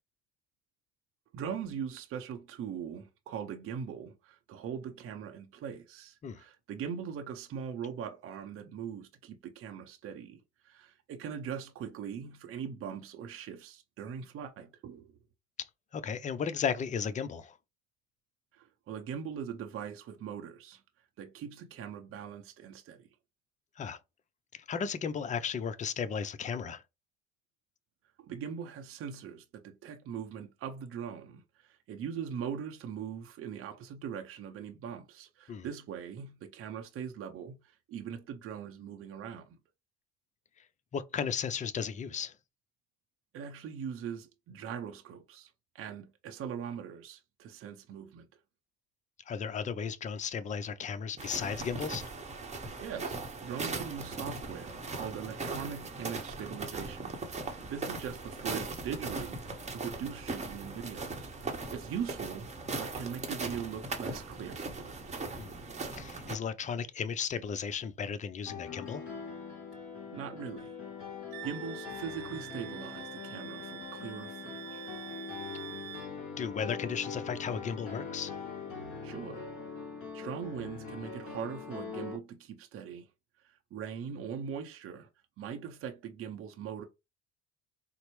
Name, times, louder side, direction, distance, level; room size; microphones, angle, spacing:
voice 1, 1.3-15.2 18.5-20.8 21.2-23.1 28.2-39.6 43.3-48.3 52.8-61.3 61.7-62.5 62.8-65.2 70.1-70.8 71.4-74.9 79.0-79.5 80.1-83.1 83.4-85.1 85.4-86.8, right 7 dB, 45° right, 0.6 m, -41 dB
voice 2, 15.6-17.6 23.8-24.0 24.5-26.8 35.5-35.7 40.9-42.4 49.3-52.1 65.4-65.6 66.0-69.0 76.4-78.3, left 6 dB, 25° left, 0.5 m, -35 dB
sound 1, 51.2-66.4, right 3 dB, 20° right, 0.9 m, -39 dB
Piano, 68.5-82.2, left 5 dB, 40° left, 2.1 m, -42 dB
Wind instrument woodwind instrument, 71.3-76.1, right 16 dB, 85° right, 0.5 m, -46 dB
4.1 x 2.0 x 3.0 m
hypercardioid pair, 80°, 32 cm